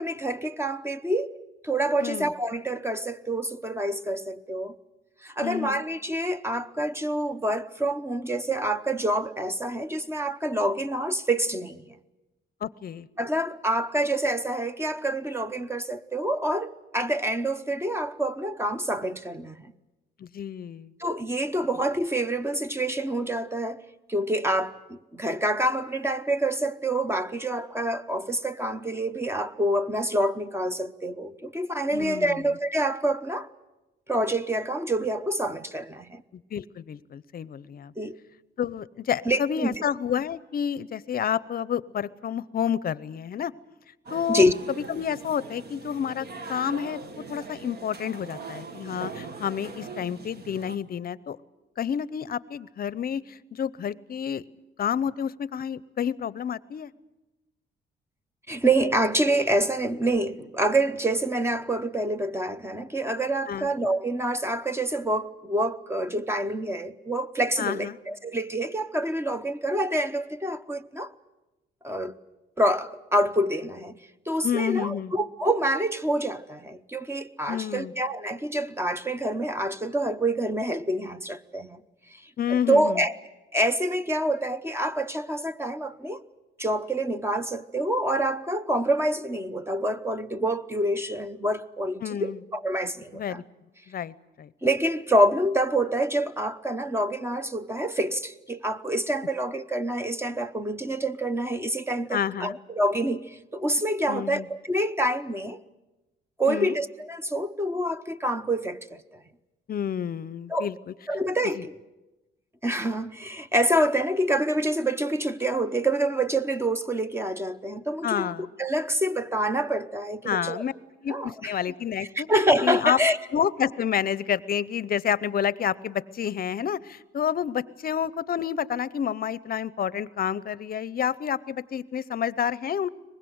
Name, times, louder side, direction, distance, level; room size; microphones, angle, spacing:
voice 1, 0.0-1.3 1.6-4.7 5.2-11.8 13.2-19.7 21.0-23.8 24.1-33.5 34.1-36.2 38.0-38.2 39.3-39.7 44.3-44.5 58.5-71.1 71.8-72.1 72.6-74.0 74.3-81.8 82.5-83.1 83.5-86.2 86.6-93.4 94.6-105.6 106.4-109.0 110.5-110.7 111.1-111.8 112.6-118.3 118.6-120.6 121.1-121.5 122.2-123.2, right 1 dB, 10° right, 0.9 m, -27 dB
voice 2, 5.4-5.8 12.6-13.1 20.2-20.9 31.9-32.5 36.5-37.9 38.6-43.5 44.1-44.5 44.9-47.0 47.3-51.4 51.8-54.4 54.8-56.9 63.5-63.7 67.6-68.0 74.4-75.1 77.5-77.9 82.4-83.0 92.0-92.4 93.1-93.4 93.9-94.5 102.1-102.6 104.1-104.5 106.5-106.8 109.7-110.9 111.6-111.7 118.0-118.5 120.2-120.7 121.0-122.3 122.6-123.0 123.3-132.9, left 8 dB, 50° left, 0.7 m, -29 dB
sound 1, 44.1-50.8, right 4 dB, 55° right, 1.7 m, -41 dB
23.5 x 20.0 x 7.9 m
cardioid pair, 90°, 20 cm